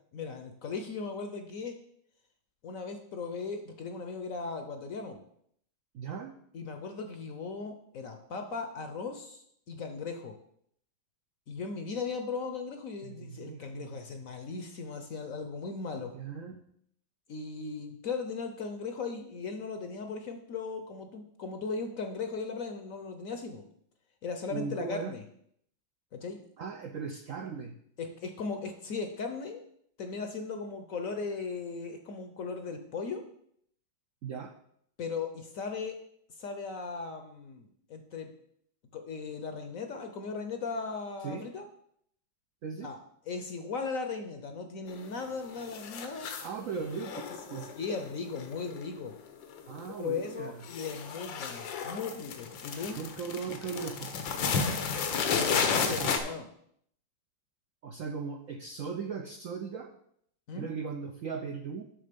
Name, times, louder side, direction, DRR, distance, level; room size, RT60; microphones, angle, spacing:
voice 1, 0.1-1.8 2.6-5.2 6.5-10.3 11.5-16.1 17.3-23.6 24.2-25.2 26.1-26.4 28.0-29.6 30.0-33.2 35.0-36.0 36.4-38.3 38.9-41.7 42.8-43.0 43.3-46.3 46.7-47.1 47.7-49.1 50.0-53.0 55.3-56.5 60.5-60.7, left 4 dB, 60° left, 6 dB, 1.0 m, -37 dB
voice 2, 5.9-6.3 13.0-14.0 16.1-16.6 24.5-25.1 26.6-27.8 34.2-34.5 41.2-41.4 42.6-42.9 46.4-47.2 47.5-47.7 49.7-50.6 52.9-54.1 55.7-56.1 57.8-59.9 60.5-61.8, right 6 dB, 70° right, 4 dB, 0.7 m, -38 dB
sound 1, 44.9-45.3 45.5-46.6 46.9-49.1 49.4-49.9 50.1-56.2, left 6 dB, 85° left, 1.7 m, -33 dB
7.5 x 6.2 x 5.2 m, 0.69 s
omnidirectional pair, 2.0 m